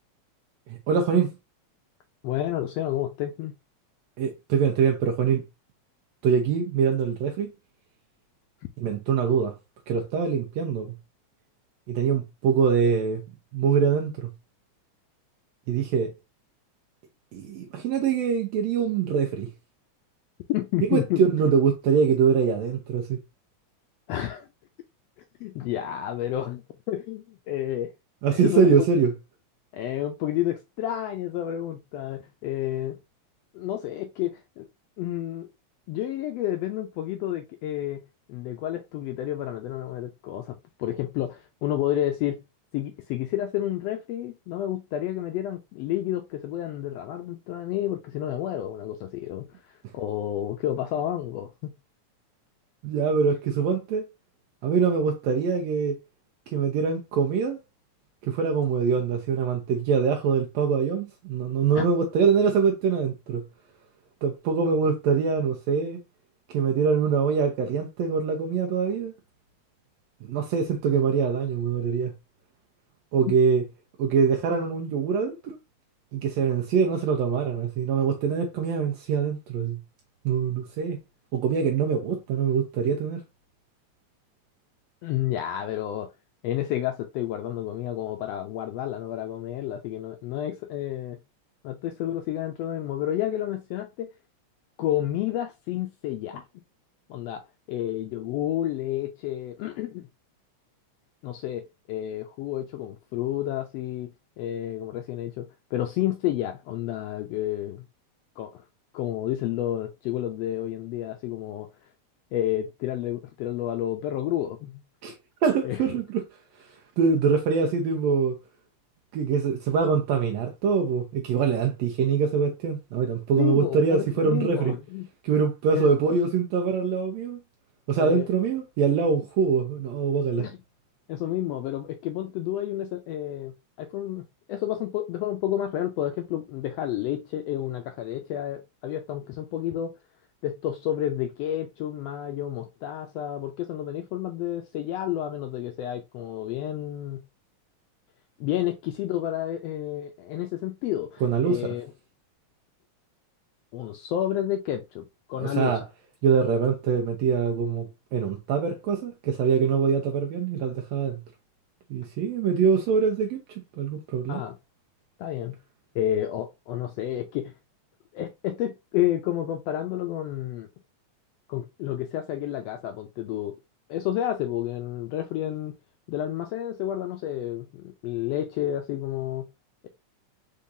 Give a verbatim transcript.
Hola Juanín. Bueno, Luciano, ¿cómo estás? Eh, estoy bien, estoy bien, pero Juanín, estoy aquí mirando el refri y me entró una duda, porque lo estaba limpiando y tenía un poco de mugre adentro. Y dije, imagínate que quería un refri. ¿Qué cuestión no te gustaría que tuviera ahí adentro así? Ya, pero eh, Así, en eso es un, serio, en po- serio. es un poquitito extraña esa pregunta. Eh, no sé, es que mm, yo diría que depende un poquito de, que- eh, de cuál es tu criterio para meter o no meter cosas. Por ejemplo, uno podría decir, si, qui- si quisiera hacer un refri, no me gustaría que metieran líquidos que se puedan derramar dentro de mí, porque si no me muero, una cosa así. O, o quedo pasado a hongo. Ya, pero es que suponte, a mí no me gustaría que, que metieran comida que fuera como de onda, así una mantequilla de ajo del Papa John's. No, no, no me gustaría tener esa cuestión adentro. Tampoco me gustaría, no sé, que metieran una olla caliente con la comida todavía. No sé, siento que me haría daño, me dolería. O que, o que dejaran un yogur adentro y que se venciera y no se lo tomaran, así. No me gustaría tener comida vencida adentro, así. No, no sé. O comida que no me gusta, no me gustaría tener. Mm, Ya, pero en ese caso estoy guardando comida como para guardarla, no para comerla, así que no, no es, eh, no estoy seguro si cae dentro de lo mismo. Pero ya que lo mencionaste, comida sin sellar. Onda, eh, yogur, leche, no sé, eh, jugo hecho con frutas, así, eh, como recién he dicho, pero sin sellar. Onda, que, co- como dicen los chicuelos de hoy en día, así como eh, tirarle, tirarlo a los perros crudos. ¿Te, te referías así, tipo, que, que se, se pueda contaminar todo, po? Es que igual es antihigiénica esa cuestión. A mí tampoco me Sí, po, gustaría por si eso fuera un refri, mismo. que hubiera un pedazo de El, pollo sin tapar al lado mío, o sea, eh, adentro mío, y al lado un jugo. No, guácala. eso mismo, pero es que ponte tú, hay un... ese- Eh, hay form- eso pasa un po- de forma un poco más real. Por ejemplo, dejar leche en una caja de leche eh, abierta, aunque sea un poquito de estos sobres de ketchup, mayo, mostaza, porque eso no tenéis formas de sellarlo a menos de que seáis como bien, bien exquisito para, eh, en ese sentido. Con alusa. Eh, un sobre de ketchup con O sea, alusa. yo de repente metía como en un tupper cosas que sabía que no podía tapar bien y las dejaba dentro. Y sí, he metido sobres de ketchup, algún problema. Ah, está bien. Eh, o, o no sé, es que es- estoy eh, como comparándolo con, con lo que se hace aquí en la casa, ponte tú. Eso se hace, porque en el refri en- del almacén se guarda, no sé, leche, así como.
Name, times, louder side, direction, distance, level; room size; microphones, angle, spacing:
voice 1, 0.7-1.3 4.2-5.4 6.2-7.5 8.8-9.6 9.9-10.9 11.9-13.2 13.5-14.3 15.7-16.1 17.3-19.5 20.9-23.2 28.2-29.1 52.8-54.1 54.6-56.0 56.5-57.6 58.2-63.4 64.2-66.0 66.5-69.1 70.2-72.1 73.1-73.6 74.0-75.6 76.1-79.8 80.3-81.0 81.3-83.2 115.0-115.2 115.4-116.2 117.0-118.4 119.1-124.7 125.2-127.4 127.9-130.5 151.2-151.8 155.4-155.8 156.2-161.2 161.9-163.4 163.8-164.4, right 6 dB, 75° right, 1.7 m, -24 dB
voice 2, 2.2-3.5 20.5-21.3 24.1-24.5 25.4-27.9 28.3-28.9 29.7-32.9 33.5-34.7 35.0-35.5 35.9-38.0 38.3-42.4 42.7-51.8 61.8-61.9 85.0-86.1 86.4-91.2 91.6-94.1 94.8-96.4 97.1-97.4 97.7-100.1 101.2-104.1 104.4-107.8 108.4-108.6 108.9-111.7 112.3-114.8 115.6-115.8 123.4-125.1 125.7-126.0 128.0-128.3 130.4-130.6 131.1-140.0 140.4-147.2 148.4-151.9 153.7-155.8 164.3-164.6 165.2-165.6 165.9-167.5 168.1-170.7 171.5-173.6 173.9-175.8 176.1-179.5, left 12 dB, 80° left, 1.4 m, -30 dB
4.8 x 3.6 x 2.6 m
omnidirectional pair, 3.3 m